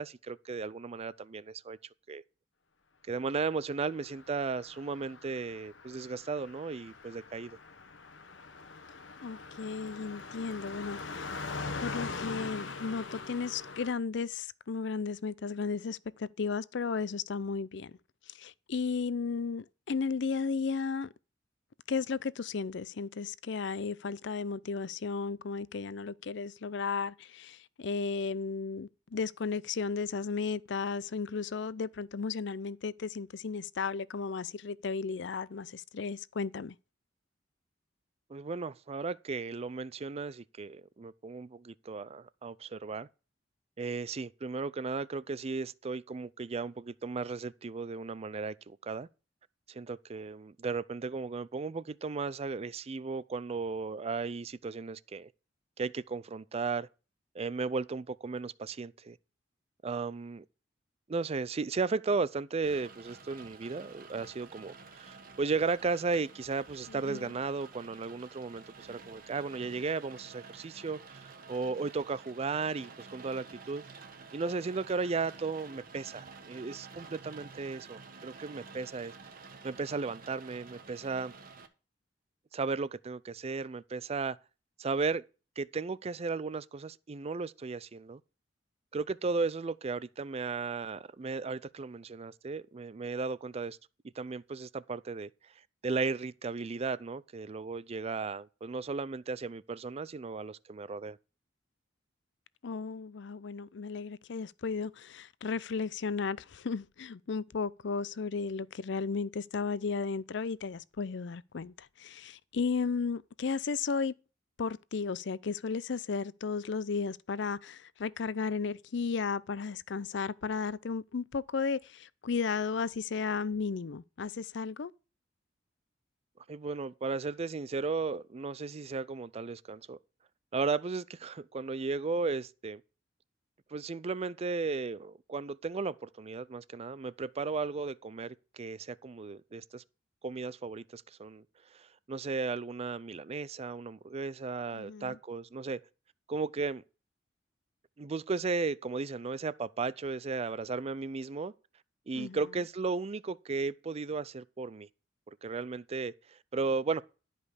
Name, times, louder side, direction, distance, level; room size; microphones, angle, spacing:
voice 1, 0.0-1.8 2.1-2.2 3.1-7.6 38.3-43.1 43.8-49.1 49.7-55.3 55.8-56.9 57.3-59.2 59.8-60.4 61.1-73.8 74.3-79.1 79.6-81.3 82.5-84.4 84.8-85.2 85.6-88.2 88.9-93.8 94.2-95.3 95.8-101.2 126.5-130.0 130.5-132.8 133.7-139.8 140.2-141.4 141.7-145.8 146.3-146.8 148.0-151.5 152.1-154.9 155.4-157.0, right 4 dB, 35° right, 0.4 m, -35 dB
Car passing by, 4.0-13.9, left 3 dB, 85° left, 1.1 m, -42 dB
voice 2, 9.2-11.4 11.8-17.9 18.4-21.1 21.9-36.7 66.9-67.3 102.6-114.1 114.6-124.9 144.7-145.2 152.1-152.4, left 5 dB, 70° left, 0.5 m, -34 dB
Rain, 62.6-81.7, right 4 dB, 50° right, 1.4 m, -51 dB
12.0 x 5.4 x 6.3 m
head